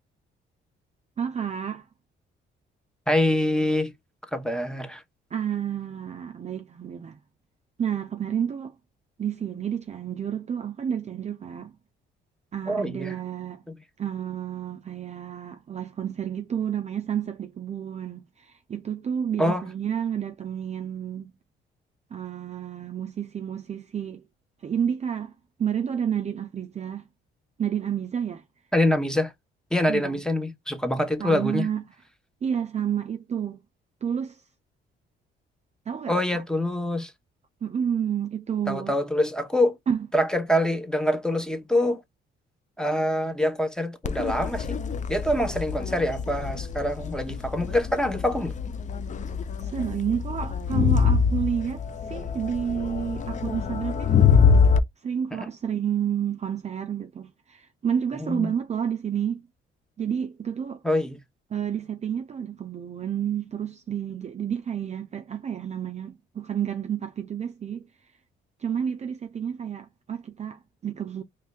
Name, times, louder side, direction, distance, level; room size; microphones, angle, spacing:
voice 1, 1.2-1.8 5.3-7.2 7.8-8.7 9.2-11.7 12.5-13.6 14.0-21.3 22.1-24.2 24.6-25.3 25.6-27.1 27.6-28.4 29.9-30.2 31.2-31.8 32.4-33.6 34.0-34.4 35.9-36.1 37.6-38.9 39.9-40.1 49.6-54.2 55.0-59.4 60.0-60.8 61.5-67.9 68.6-71.2, right 8 dB, 35° right, 0.4 m, -30 dB
voice 2, 3.1-3.9 4.3-5.0 12.7-13.2 19.4-19.7 28.7-29.3 29.7-31.7 36.1-37.1 38.7-39.8 40.1-42.0 42.8-44.8 45.1-48.5 55.3-55.5 58.1-58.5 60.8-61.2, left 1 dB, 5° left, 0.9 m, -25 dB
Crowd, 44.0-54.8, left 6 dB, 40° left, 0.5 m, -25 dB
4.1 x 3.2 x 2.2 m
cardioid pair, 90°, 20 cm